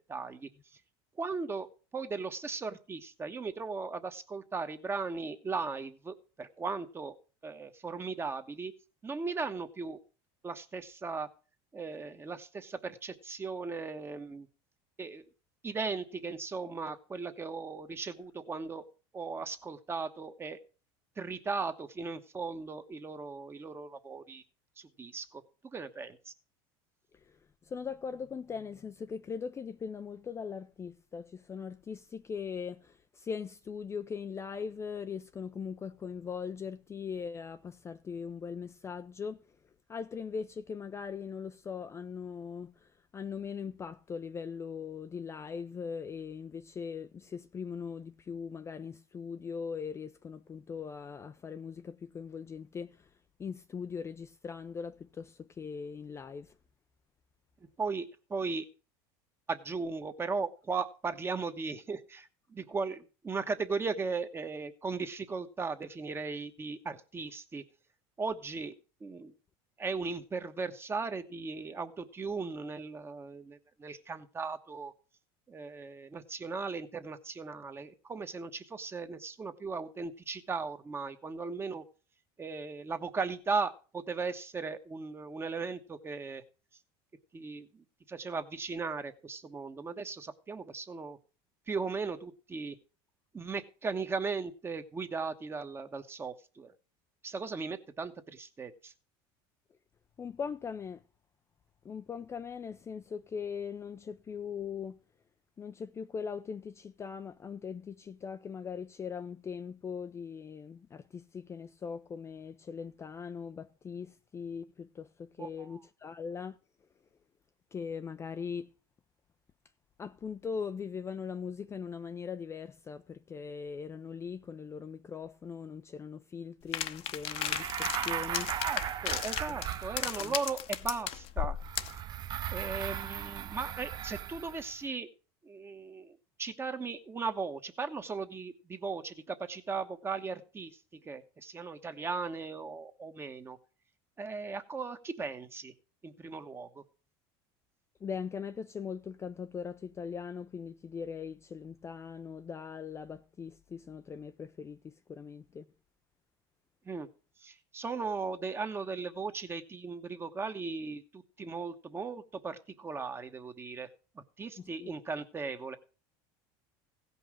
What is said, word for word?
dettagli. Quando poi dello stesso artista io mi trovo ad ascoltare i brani live, per quanto eh, formidabili, non mi danno più la stessa, eh, la stessa percezione eh, identica, insomma, a quella che ho ricevuto quando ho ascoltato e tritato fino in fondo i loro, i loro lavori su disco. Tu che ne pensi? Sono d'accordo con te, nel senso che credo che dipenda molto dall'artista. Ci sono artisti che sia in studio che in live riescono comunque a coinvolgerti e a passarti un bel messaggio, altri invece che magari, non lo so, hanno, hanno meno impatto a livello di live e invece si esprimono di più magari in studio e riescono appunto a, a fare musica più coinvolgente in studio registrandola piuttosto che in live. Poi, poi aggiungo, però qua parliamo di, di qual- una categoria che eh, con difficoltà definirei di artisti. Oggi mh, è un imperversare di autotune nel, nel, nel cantato eh, nazionale e internazionale, come se non ci fosse nessuna più autenticità ormai, quando almeno eh, la vocalità poteva essere un, un elemento che che ti, ti faceva avvicinare a questo mondo, ma adesso sappiamo che sono più o meno tutti meccanicamente guidati dal, dal software. Questa cosa mi mette tanta tristezza. Un po' anche a me, un po' anche a me, nel senso che non c'è più, non c'è più quell'autenticità ma- autenticità che magari c'era un tempo di artisti che ne so come Celentano, Battisti, piuttosto che Lucio Dalla, che magari appunto vivevano la musica in una maniera diversa perché erano lì con il loro microfono, non c'erano filtri, non c'erano distorsioni. Esatto, esatto, erano loro e basta. Ehm, ma eh, se tu dovessi mh, citarmi una voce, parlo solo di, di voce, di capacità vocali artistiche, che siano italiane o, o meno, eh, a, co- a chi pensi in primo luogo? Beh, anche a me piace molto il cantautorato italiano, quindi ti direi Celentano, Dalla, Battisti, sono tra i miei preferiti sicuramente. Mm. Sono de- hanno delle voci, dei timbri vocali tutti molto, molto particolari, devo dire. Battisti Sì. incantevole.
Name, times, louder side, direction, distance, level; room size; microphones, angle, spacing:
voice 1, 0.1-0.5 1.2-1.7 1.9-7.2 7.4-8.7 9.0-10.0 10.4-11.3 11.7-14.5 15.0-15.2 15.6-18.8 19.1-20.6 21.2-24.4 24.8-26.3 57.8-58.7 59.5-67.6 68.2-68.7 69.0-69.3 69.8-74.9 75.5-81.8 82.4-86.4 87.3-91.2 91.7-92.8 93.3-96.7 97.2-98.9 115.4-115.8 128.6-131.6 132.5-135.1 135.4-143.6 144.2-145.7 146.0-146.8 156.8-157.1 157.4-163.9 164.1-165.8, right 4 dB, 20° right, 1.1 m, -37 dB
voice 2, 27.1-39.4 39.9-56.5 100.2-101.0 101.8-105.0 105.6-116.6 117.7-118.7 120.0-128.6 129.5-129.6 130.2-130.3 148.0-155.6 164.6-164.9, left 6 dB, 20° left, 0.4 m, -40 dB
sound 1, 126.7-132.0, left 11 dB, 50° left, 0.9 m, -35 dB
sound 2, 127.3-130.5 131.6-134.7, right 11 dB, 35° right, 0.5 m, -37 dB
16.0 x 5.5 x 6.2 m
supercardioid pair, 125°, 12 cm